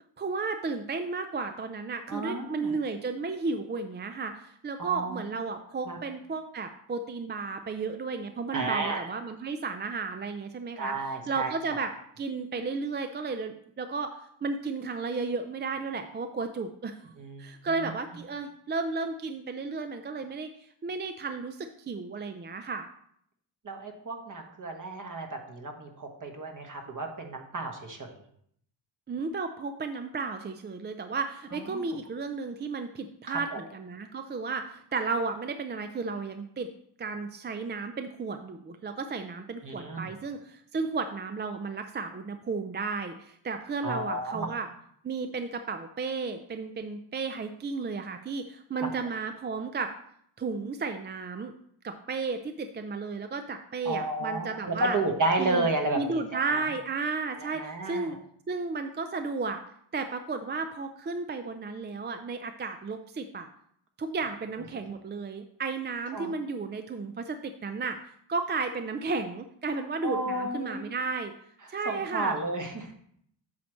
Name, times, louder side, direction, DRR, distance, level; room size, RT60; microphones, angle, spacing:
voice 1, 0.2-10.9 11.3-11.9 12.2-14.1 14.4-17.1 17.4-20.5 20.8-22.8 29.1-36.7 37.0-44.7 45.0-49.9 50.4-51.5 51.8-55.0 55.4-55.7 56.0-58.2 58.5-59.6 59.9-63.5 64.0-68.0 68.3-71.3 71.7-72.4, right 4 dB, 25° right, 7 dB, 0.3 m, -33 dB
voice 2, 2.1-2.8 4.8-5.2 5.9-6.0 8.5-9.0 10.8-11.9 17.2-17.9 23.6-28.2 31.5-31.8 33.3-33.4 39.6-40.1 43.8-44.5 53.8-56.6 57.3-58.2 64.7-64.8 66.1-66.3 70.0-70.9 71.8-72.9, right 2 dB, 40° right, 3 dB, 1.3 m, -32 dB
8.2 x 3.1 x 6.2 m, 0.68 s
wide cardioid pair, 110°, 47 cm